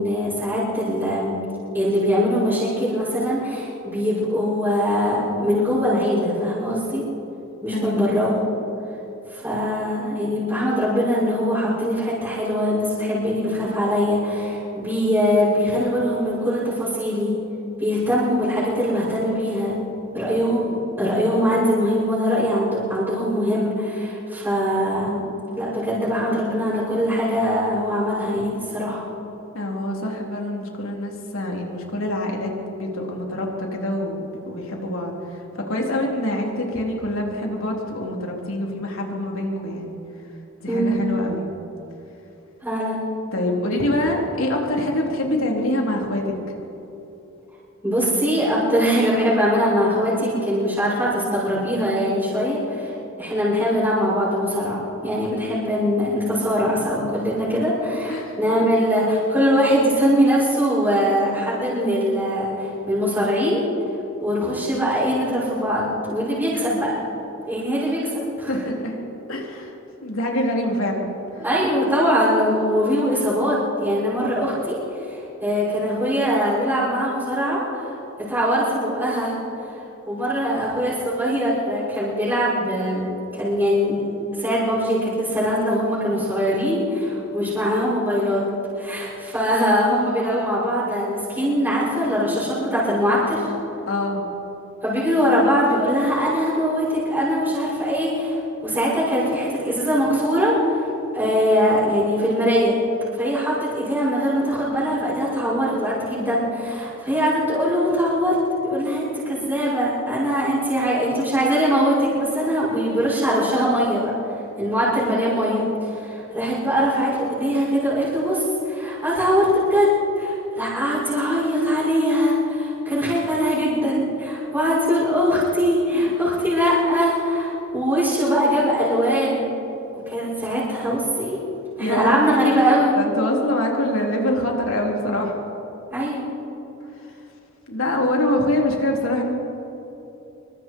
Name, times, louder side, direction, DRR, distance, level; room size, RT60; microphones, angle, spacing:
voice 1, 0.0-1.3 1.7-7.0 7.6-8.5 9.3-17.3 17.8-19.9 20.1-25.2 25.5-29.0 40.7-41.0 42.6-43.0 47.8-63.7 64.2-66.9 67.5-68.5 71.4-74.8 75.1-77.9 78.3-79.3 80.1-84.0 84.3-88.4 88.8-93.5 94.8-102.8 103.1-108.4 108.6-114.1 114.6-119.9 120.2-129.5 130.0-131.4 131.8-132.9 135.9-136.3, equal, 10° right, -11 dB, 6.5 m, -22 dB
voice 2, 7.7-8.0 29.5-40.0 40.6-41.4 43.3-46.3 58.1-58.4 68.5-69.0 69.3-69.7 70.0-71.2 93.9-94.3 131.8-132.6 133.0-135.4 137.7-139.2, left 1 dB, 75° left, 0 dB, 3.8 m, -25 dB
26.5 x 24.0 x 4.7 m, 3.0 s
head